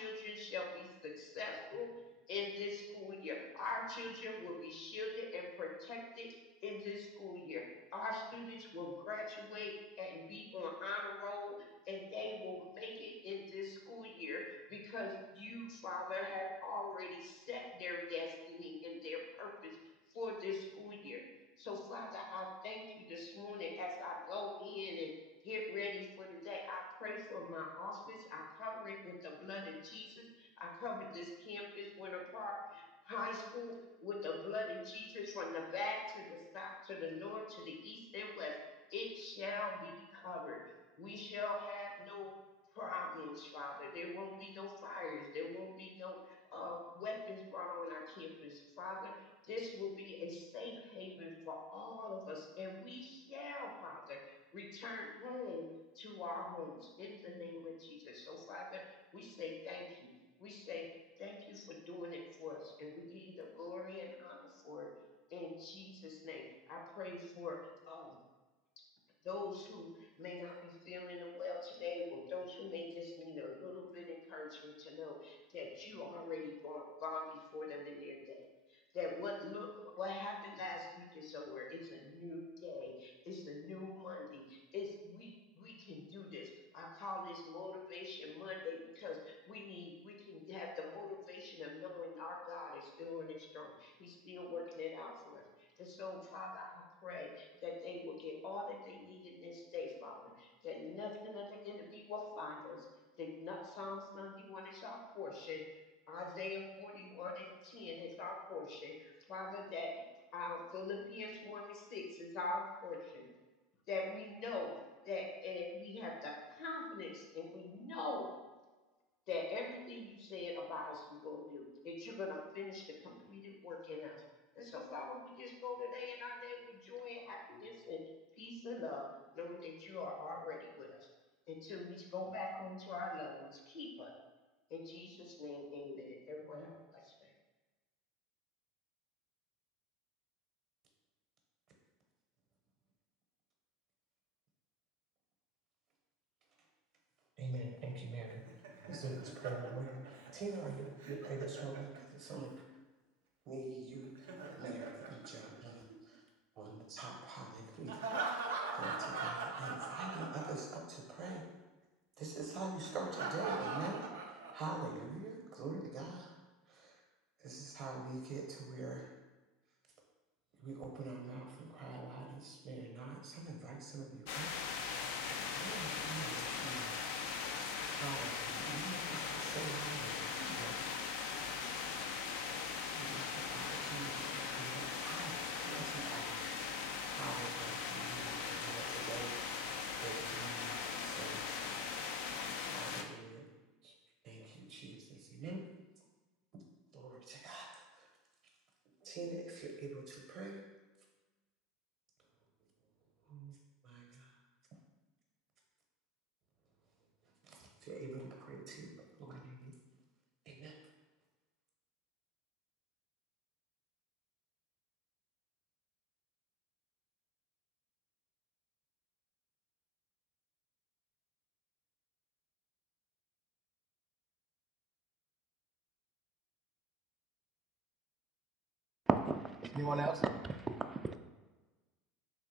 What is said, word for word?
children shall be successful in this school year. Our children will be shielded and protected in this school year. Our students will graduate and be on honor roll, and they will make it in this school year because you, Father, have already set their destiny and their purpose for this school year. So, Father, I thank you this morning as I go in and get ready for the day. I pray for my office. I cover it with the blood of Jesus. I cover this campus, Winter Park High School, with the blood of Jesus from the back to the south, to the north, to the east and west. It shall be covered. We shall have no problems, Father. There won't be no fires. There won't be no uh, weapons brought on our campus, Father. This will be a safe haven for all of us, and we shall, Father, return home to our homes in the name of Jesus. So, Father, we say thank you. We say thank you for doing it for us, and we give you the glory and honor for it in Jesus' name. I pray for um those who may not be feeling well today, or those who may just need a little bit encouragement to know that you already gone, gone before them in their day. That what look what happened last week is over. It's a new day. It's a new Monday. It's we we can do this. I call this Motivation Monday because we need we can have the motivation of knowing our God is still on his throne. He's still working it out for us. And so, Father, I pray that they will get all that they need in this day, Father, that nothing of the enemy will find us, that not, Psalms ninety-one is our portion, Isaiah forty-one and ten is our portion, Father, that our Philippians one and six is our portion, that we know that eh, we have the confidence and we know that everything you said about us you're going to do, that you're going to finish the completed work in us. And so, Father, we just go today in our day with joy and happiness and peace and love, knowing that you are already with us. Until we go back home to our loved ones, keep us. In Jesus' name, amen. Everyone have a blessed day. Amen. Thank you, Mary. Let's do this prayer, Lord. Tina, are you, you pray this morning? It's only me, you, Mary. Good job. On, on the top. Hallelujah. Inviting others up to pray. This is how you start your day, amen? Hallelujah. Glory to God. This is how we get to where we open our mouth and cry aloud and spare not. So I'm going to invite some of you. Thank you, Jesus. Amen. Glory to God. Tina, if you're able to pray. Oh my God. If you're able to pray too, Lord, amen. Amen. Anyone else?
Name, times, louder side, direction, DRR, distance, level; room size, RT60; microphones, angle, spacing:
voice 1, 0.0-1.9 2.3-6.3 6.6-7.6 7.9-19.8 20.1-21.2 21.6-25.1 25.4-33.7 34.0-38.5 38.9-40.6 41.0-42.3 42.7-55.7 55.9-58.8 59.1-60.1 60.4-60.9 61.2-64.9 65.3-67.6 67.9-68.2 69.2-95.4 95.8-102.9 103.2-105.6 106.1-109.9 110.3-113.3 113.9-114.7 115.1-118.3 119.3-124.2 124.5-128.0 128.4-129.1 129.3-131.0 131.5-134.1 134.7-137.3, left 3 dB, 60° left, 1 dB, 1.0 m, -44 dB
voice 2, 147.4-148.5 148.9-152.5 153.5-154.3 154.6-156.2 156.6-158.0 158.7-161.4 162.2-166.4 166.7-167.0 167.4-169.1 170.6-177.0 177.9-180.8 182.4-186.7 187.2-189.7 190.0-191.4 192.6-193.4 193.8-193.9 194.2-195.6 196.9-198.1 199.0-200.6 203.3-203.6 203.8-204.3 207.4-208.9 209.2-209.7 210.5-210.8, right 3 dB, 55° right, 0 dB, 0.7 m, -46 dB
Laughter, 148.3-152.3 154.0-156.2 157.9-160.9 161.2-161.3 162.8-164.9, right 4 dB, 80° right, 0.5 m, -42 dB
sound 1, 174.3-193.0, left 6 dB, 75° left, 0.4 m, -40 dB
voice 3, 229.7-231.2, right 3 dB, 20° right, 7 dB, 0.3 m, -36 dB
3.5 x 2.7 x 3.9 m, 1.2 s
hypercardioid pair, 85°, 0 cm